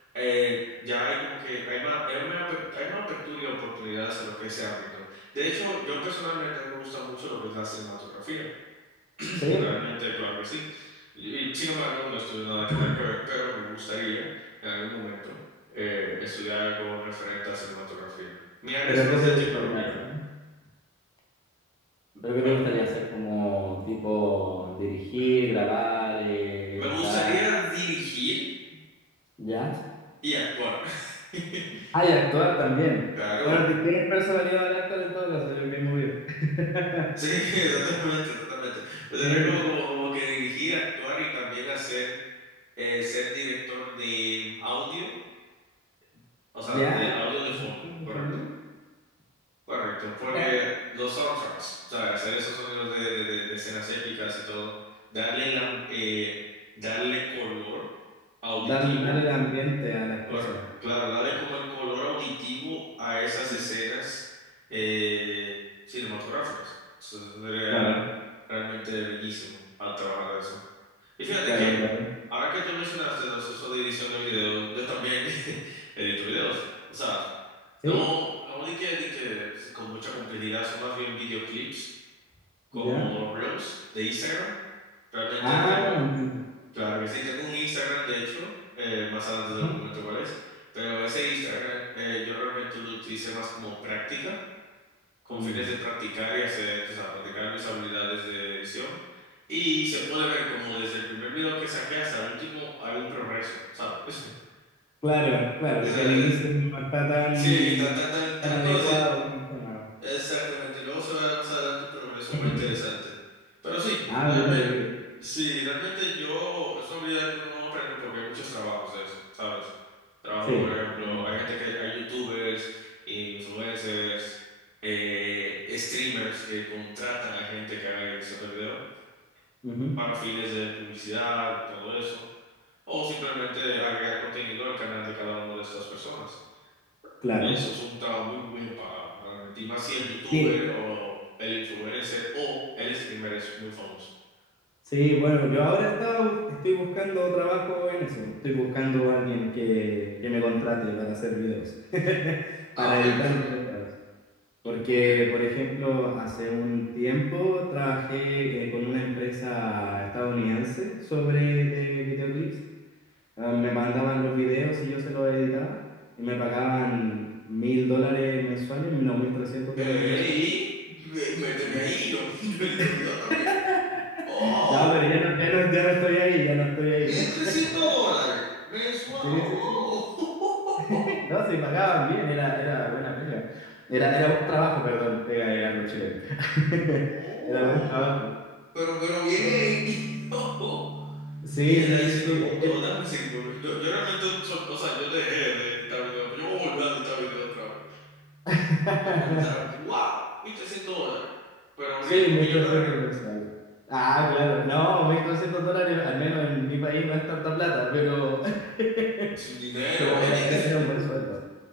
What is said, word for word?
eh, ya hay como que hay más, hay más, aper- hay más apertura y oportunidades en lo que es ese ámbito. De hecho, yo personalmente a mí me gusta mucho lo que es la cinematografía. Sí, Realmente, claro que sí. Y, y, sin embargo, no estudio nada que tenga que ver, pero me gustaría en algún momento eh, estudiar algo referente a cinematografía. Mi área es pero ¿qué más te de gustaría tecnología. hacer? ¿Pero qué te Me, gustaría hacer? Como tipo dirigir, grabar, eh, me gustaría editar, dirigir ¿ya? y actuar. Ah, y actuar también. Claro. Bueno, ti- tienes personalidad del actor en todo caso, yo mismo bien. Sí, exactamente, exactamente. Pues sería como, Sí. como, como que dirigir, actuar y también hacer, eh, ser director de audio, o sea, de ¿Ya? audio de fondo, correcto. Ujú. Correcto, Ya. porque los soundtracks, ¿sabes? Hacer esos sonidos de, de, de- de escenas épicas y todo, darle la, eh, darle color Dar- auditivo, Darle el ambiente a las cor- cosas. claro, darle como el color auditivo a esas escenas eh, cinematográficas. Eso sería Claro, realmente bellísimo al trabajar de eso. Y fíjate claro, que claro. ahora que tú mencionaste los usos de edición de video, yo también edito videos. O sea, ¿Sí? no, no di que, di que con mucha complejidad, son más bien videoclips ¿Ya? como Reels de Instagram. Realmente Ah, tengo, entiendo. claro que sí, tengo un Instagram, de hecho, eh, más adelante te lo Ujú. comento cuál es, pero ese Instagram eh, yo realmente lo utilicé más como práctica, con fines Mm. de practicar y hacer, o sea, practicar mis habilidades de edición. Y se puede ver como desde el primer video que saqué hasta el último hay un progreso, ¿sabes? Claro, claro, que al Esa- inicio no está Sí, tan, tan, tan, tan, tan tan cosa. adecuado como está ahora. Exactamente, luego se va a ver más adelante un progreso más interesante. Pero sí, Ah, mira realmente, qué bien. sí, realmente yo, es una habilidad que uno no aprende porque hay muchos trabajos de eso, ¿sabes? Trabajo, por Sí, ejemplo, hay gente que, hay youtubers, influencers, eh, streamers que contratan a gente que haga edición de video ujú, para fines de publicidad y todo eso, o simplemente agregar contenido al canal de cada una de estas personas. Y claro. eso es un trabajo muy, muy bien pagado, realmente. Y más si el youtuber Sí, o el influencer o el streamer es muy famoso. sí, bueno, yo ahora estaba, bus- estoy buscando trabajo en eso. Estoy buscando a alguien que, que me contrate para hacer videos, Ah, para ok, editar videos. ok. Porque, por ejemplo, hace un tiempo trabajé eh, con una empresa estadounidense sobre de videoclips. Ah, me mandaban los videos y yo se los editaba y me pagaban mil dólares mensuales, no, mil trescientos dólares mensuales. ¡Ey! me- Méteme ahí, yo, yo edito video también. No, ¡Oh! pero ya no, ya no, ya no estoy ahí, ya no estoy ahí. Mil trescientos dólares mensual. Sí, sí, sí. ¡Oh! No, sí, pagaban bien, era, era buena pega. Era, era buen trabajo, perdón, pega de algo chileno. Era buen ¡Oh! trabajo. Pero, pero bien. Sí, Mira, sí, ese sí. mundo, eh, déjame seguir. Porque Yo, yo realmente, sol- o sea, yo dejé de editar video, pero yo voy a volver a editar video otra vez. De verdad, wow, mil trescientos dólares. Pero Sí, rico, mil trescientos millonario. mensuales. Ah, claro. No, mil trescientos dólares, al menos en mi país no es tanta plata, pero, Es un dinero. pero Es, era, di- era, es- era un buen sueldo.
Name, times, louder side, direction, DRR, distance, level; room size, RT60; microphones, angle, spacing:
voice 1, 0.1-8.4 9.2-15.3 15.7-18.4 18.6-19.9 22.4-22.5 25.2-25.3 26.8-28.8 30.2-31.2 31.7-31.9 33.2-33.6 37.2-42.3 42.8-45.2 46.5-48.2 49.7-54.7 55.1-56.3 56.7-57.9 58.4-59.2 60.3-60.5 60.8-64.2 64.7-65.5 65.9-66.7 67.0-67.9 68.5-70.6 71.2-71.7 72.3-76.6 76.9-77.3 77.8-81.9 82.7-84.5 85.1-86.0 86.7-94.3 95.2-98.9 99.5-104.3 105.8-106.4 107.3-109.0 110.0-113.1 113.6-114.6 115.2-119.7 120.2-124.3 124.8-128.8 130.0-132.2 132.9-136.3 137.4-141.1 141.4-144.1 152.8-153.5 155.1-155.2 169.8-170.7 171.0-173.5 174.3-175.0 177.0-181.0 187.1-188.1 188.7-190.8 191.6-198.0 199.0-200.2 200.4-201.3 201.8-203.0 209.4-210.7, equal, 30° right, -13 dB, 0.8 m, -31 dB
voice 2, 9.4-9.7 12.7-13.0 18.9-20.2 22.2-27.4 29.4-29.8 31.9-33.0 33.4-37.1 39.2-39.5 46.7-47.2 47.5-48.5 50.3-50.5 58.6-60.6 67.7-68.0 71.5-72.0 77.8-78.0 82.7-83.1 85.4-86.4 89.6-89.8 95.3-95.6 105.0-107.9 108.4-109.9 112.3-112.7 114.1-114.9 120.5-120.7 121.0-121.3 129.6-129.9 137.2-137.6 140.3-140.5 144.9-153.9 154.6-162.5 163.4-165.8 166.2-170.2 171.7-171.8 172.8-173.0 173.3-177.6 177.8-178.1 179.2-179.8 180.9-188.3 191.4-192.8 198.5-199.5 202.1-203.5 203.9-209.6 210.0-211.4, equal, 20° left, -2 dB, 0.3 m, -26 dB
sound 1, 189.4-199.1, equal, 70° right, 0.7 m, -40 dB
2.7 x 2.3 x 2.4 m, 1.2 s
head